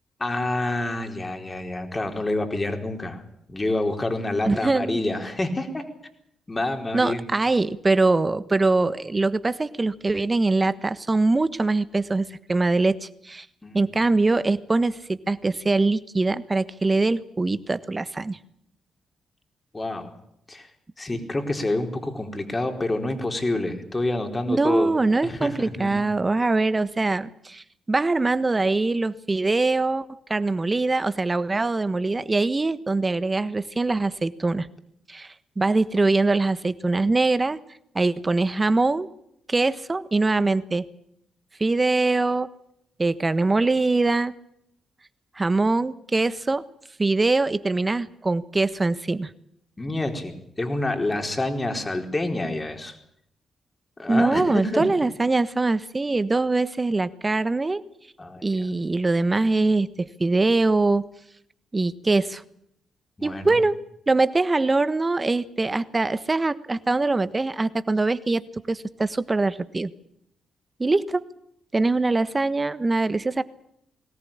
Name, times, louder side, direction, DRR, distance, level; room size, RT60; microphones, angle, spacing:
voice 1, 0.2-3.2 3.5-5.8 6.5-7.2 13.6-13.9 19.7-20.1 20.5-20.7 21.0-24.9 25.2-26.0 49.8-53.0 54.0-54.8 58.2-58.7 63.2-63.6, left 2 dB, 25° left, 4 dB, 4.4 m, -28 dB
voice 2, 4.4-5.0 6.9-13.5 13.7-18.4 24.5-34.7 35.1-37.6 37.9-39.1 39.5-40.8 41.6-42.5 43.0-44.3 45.4-46.7 47.0-49.3 54.1-57.8 58.4-61.1 61.7-62.4 63.2-63.8 64.1-68.4 68.7-69.9 70.8-71.2 71.7-73.4, right 3 dB, 30° right, 14 dB, 1.3 m, -23 dB
21.5 x 18.5 x 8.9 m, 0.76 s
hypercardioid pair, 40°, 0 cm